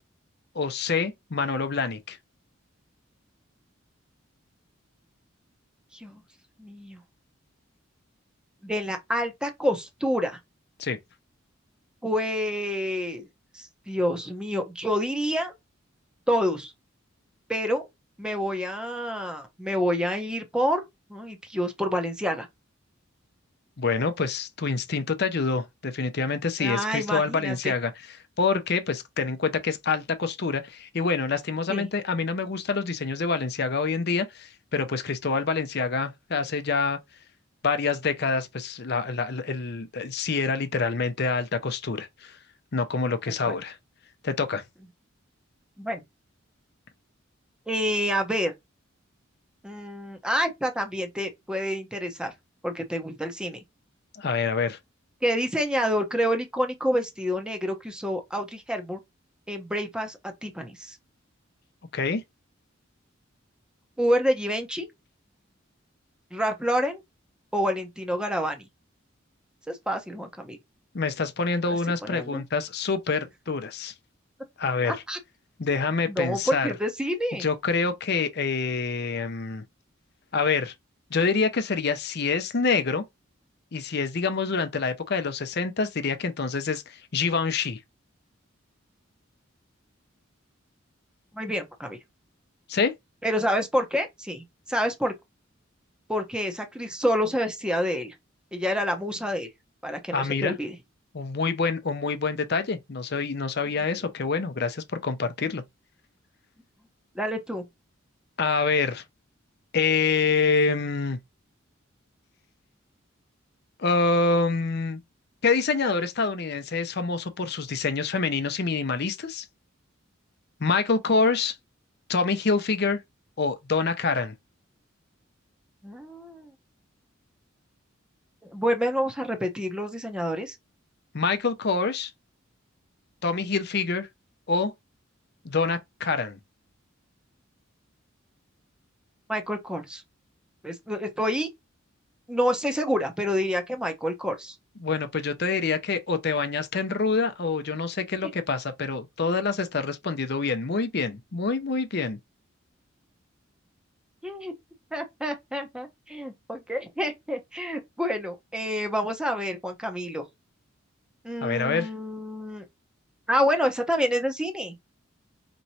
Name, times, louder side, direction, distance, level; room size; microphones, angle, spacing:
voice 1, 0.5-2.2 10.8-11.0 23.8-27.9 28.4-37.0 37.6-42.3 42.7-43.8 44.2-44.6 54.1-54.8 61.9-62.2 70.9-73.9 74.6-75.0 75.6-76.7 77.4-79.6 80.3-80.7 81.1-83.0 83.7-87.8 92.7-92.9 100.1-100.6 101.1-105.6 108.4-109.0 109.7-111.2 113.8-115.0 115.4-119.5 120.6-121.5 122.1-123.0 123.4-124.3 131.1-132.1 133.2-134.1 134.5-134.7 135.4-136.4 144.8-152.2 161.4-161.9, left 4 dB, 55° left, 0.6 m, -26 dB
voice 2, 6.6-7.0 8.6-10.4 12.0-13.3 13.5-15.5 16.3-16.7 17.5-17.8 18.2-20.8 21.1-22.5 26.6-27.7 31.7-31.9 43.5-43.6 45.8-46.0 47.7-48.5 49.6-52.3 52.6-53.6 55.2-59.0 59.5-61.0 64.0-64.9 66.3-67.0 67.5-68.6 69.7-70.6 71.7-72.4 74.8-75.2 76.1-77.5 91.3-92.0 93.2-95.1 96.1-98.1 98.5-99.5 99.8-100.8 107.1-107.7 125.8-126.5 128.4-130.6 139.3-140.0 140.6-141.5 142.3-144.5 154.2-154.5 154.9-160.2 161.2-162.6 163.3-164.7, equal, 5° right, 0.8 m, -28 dB
4.4 x 3.0 x 2.7 m
head